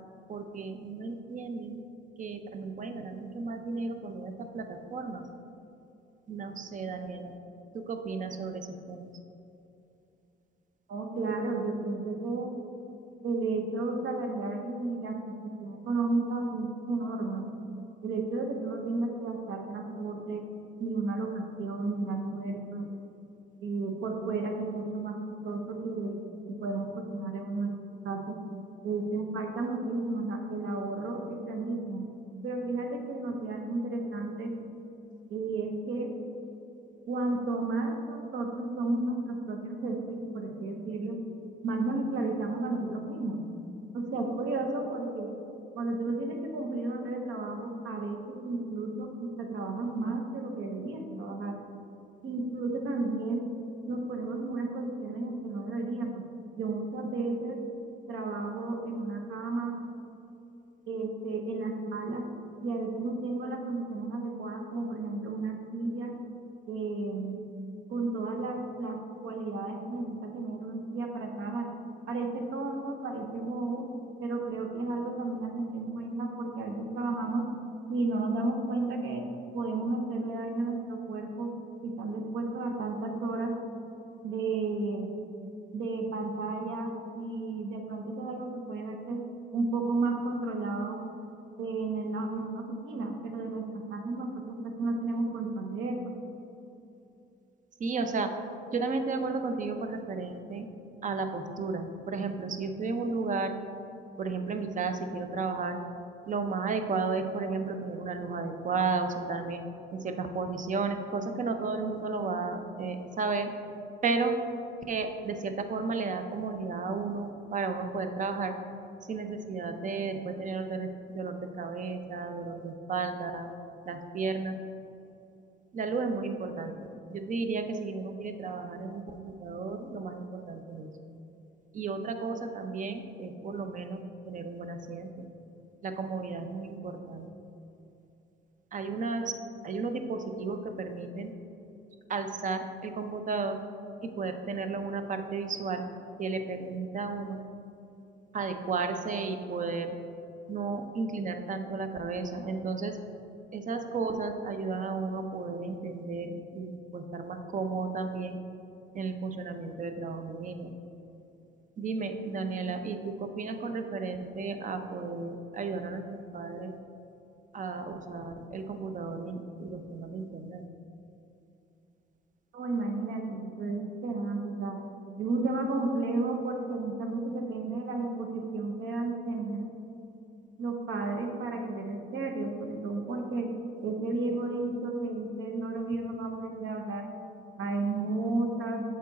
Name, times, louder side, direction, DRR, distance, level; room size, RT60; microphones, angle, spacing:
voice 1, 0.3-1.8 2.2-5.2 6.3-7.3 7.7-9.1 97.8-100.7 101.0-103.6 104.2-105.8 106.3-109.6 109.9-113.5 114.0-114.4 114.9-118.5 119.0-123.5 123.9-124.6 125.7-126.7 127.1-130.9 131.7-135.3 135.8-137.3 138.7-139.4 139.6-141.3 142.1-143.6 144.0-145.9 146.2-147.4 148.3-149.9 150.5-153.0 153.5-158.4 158.9-160.7 161.8-166.8 167.5-170.7, right 4 dB, 40° right, 7 dB, 0.6 m, -33 dB
voice 2, 10.9-12.5 13.2-15.3 15.6-17.5 18.0-20.4 20.8-22.9 23.6-25.2 25.4-26.2 26.6-27.7 28.0-28.3 28.8-32.1 32.4-34.5 35.3-36.1 37.1-41.2 41.6-43.4 43.9-45.3 45.8-51.6 52.2-53.4 53.9-56.2 56.6-57.6 58.1-59.8 60.9-62.3 62.6-66.1 66.7-67.4 67.9-69.0 69.2-71.7 72.1-73.9 74.2-77.4 77.9-79.2 79.5-81.5 81.8-83.5 84.2-85.1 85.7-89.2 89.5-91.0 91.6-96.0 172.5-174.8 175.2-179.7 180.6-183.5 183.8-187.0 187.6-188.8, right 3 dB, 75° right, 3 dB, 0.9 m, -32 dB
7.3 x 4.5 x 4.1 m, 2.8 s
cardioid pair, 90°, 20 cm